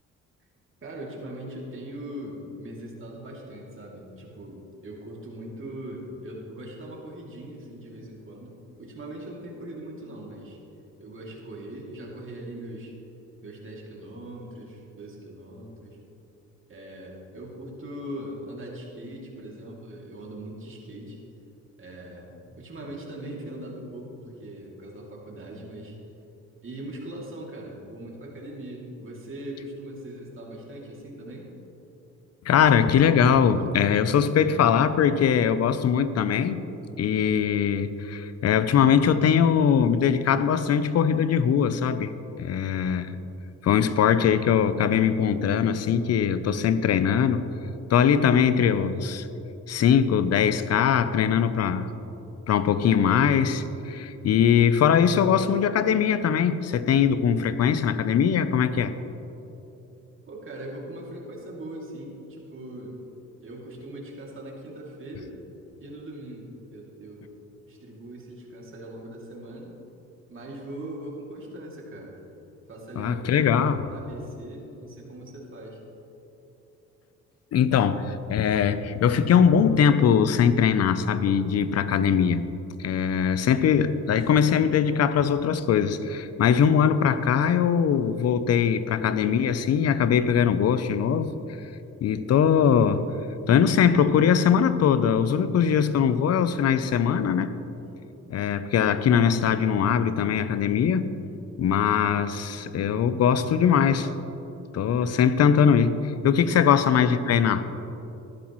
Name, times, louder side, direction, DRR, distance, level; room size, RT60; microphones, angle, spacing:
voice 1, 0.8-10.6 11.0-13.0 13.4-16.0 16.7-21.2 21.8-26.0 26.6-31.5 60.3-63.0 63.4-65.4 65.8-67.4 67.6-69.8 70.3-72.1 72.7-75.8 106.4-106.6, right 1 dB, 45° right, -2 dB, 2.7 m, -40 dB
voice 2, 32.5-36.6 37.0-42.1 42.4-43.2 43.6-47.4 47.9-49.3 49.7-51.9 52.5-58.9 73.0-73.8 77.5-82.4 82.8-91.3 92.0-93.1 93.5-97.5 98.3-101.1 101.6-104.1 104.7-107.7, left 7 dB, 55° left, 13 dB, 0.7 m, -21 dB
14.0 x 11.5 x 3.1 m, 3.0 s
cardioid pair, 90°, 30 cm